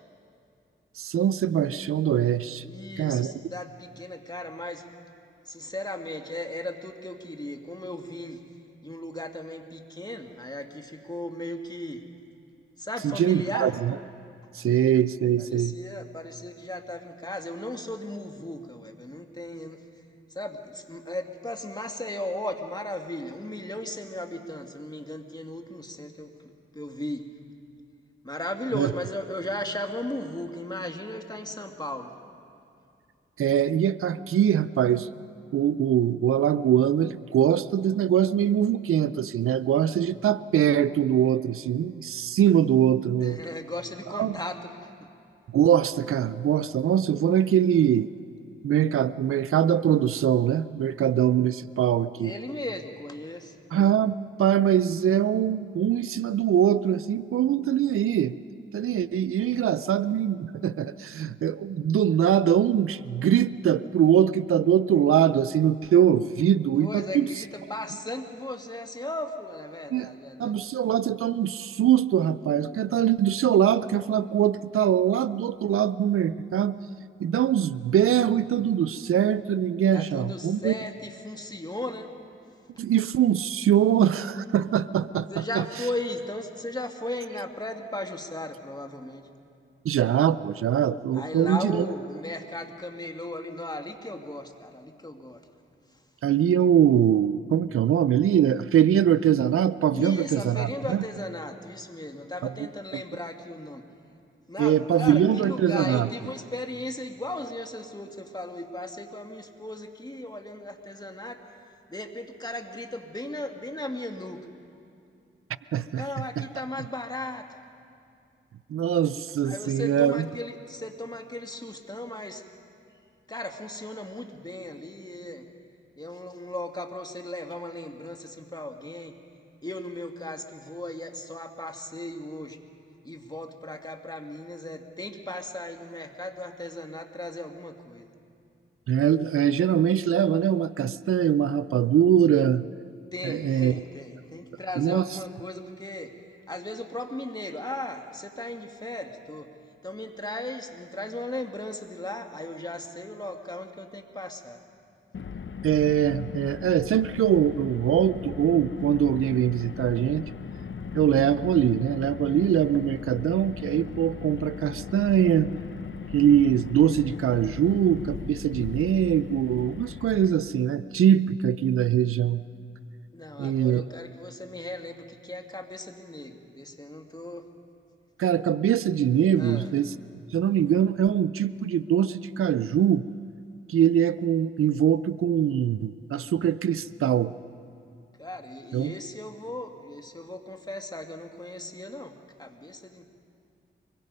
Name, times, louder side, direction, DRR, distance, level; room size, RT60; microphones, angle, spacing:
voice 1, 1.0-2.6 3.0-3.3 13.0-14.0 14.5-15.8 28.7-28.9 33.4-35.1 35.5-43.4 44.1-44.4 45.5-48.1 48.6-52.3 53.7-58.4 58.7-67.3 69.9-70.1 70.4-76.8 77.2-80.7 82.8-85.6 89.8-91.9 96.2-101.0 102.4-102.5 102.9-103.0 104.6-106.1 115.7-116.0 116.4-116.5 118.7-120.3 138.9-142.6 143.2-143.7 144.8-145.0 155.6-160.2 160.9-165.5 166.1-172.4 173.4-173.9 178.2-179.9 180.3-183.0 183.7-187.3 188.7-188.9, right 10 dB, 85° right, 16 dB, 0.4 m, -23 dB
voice 2, 2.6-4.8 5.5-8.4 8.8-12.0 12.8-13.7 14.6-14.7 15.4-19.8 20.3-26.3 26.7-27.2 28.2-32.1 43.2-44.9 52.2-53.6 66.8-70.5 79.9-82.1 85.3-89.3 91.1-95.4 99.9-103.8 104.5-111.4 111.9-114.4 115.9-117.6 119.4-122.4 123.3-125.5 126.0-129.2 129.6-132.6 133.0-138.1 143.1-146.1 146.5-149.5 149.8-154.6 173.1-177.4 179.4-179.7 188.2-193.0, left 1 dB, 20° left, 5 dB, 2.0 m, -36 dB
Car, 155.1-170.3, left 6 dB, 65° left, 0.7 m, -38 dB
24.0 x 22.0 x 5.5 m, 2.5 s
cardioid pair, 45°, 21 cm